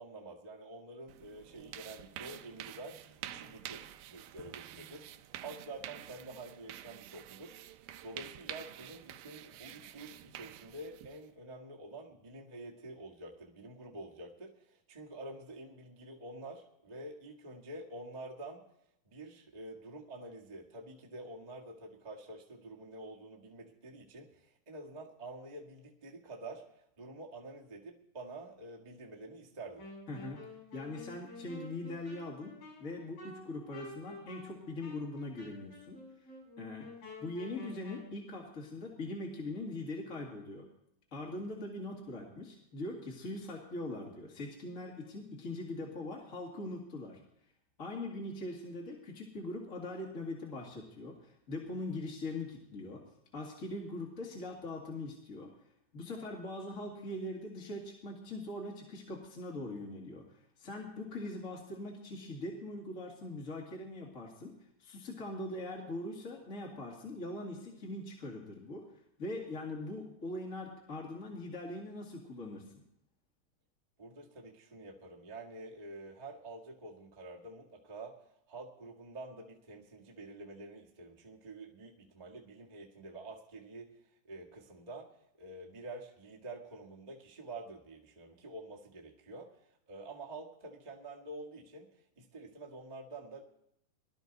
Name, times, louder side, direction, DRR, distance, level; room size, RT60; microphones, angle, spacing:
voice 1, 0.0-18.6 19.0-29.9 74.0-78.2 78.5-85.1 85.4-93.4, right 2 dB, 25° right, -2 dB, 0.8 m, -48 dB
sound 1, 1.1-11.3, right 12 dB, 90° right, 2.5 m, -48 dB
Wind instrument woodwind instrument, 29.8-38.1, left 1 dB, 85° left, 8.6 m, -50 dB
voice 2, 30.1-32.5 32.8-36.0 36.6-36.9 37.2-40.6 41.1-47.2 47.8-53.0 53.3-55.5 55.9-64.5 64.8-68.9 69.2-72.8, left 2 dB, 30° left, -2 dB, 1.8 m, -41 dB
19.5 x 12.5 x 4.0 m, 0.78 s
omnidirectional pair, 4.1 m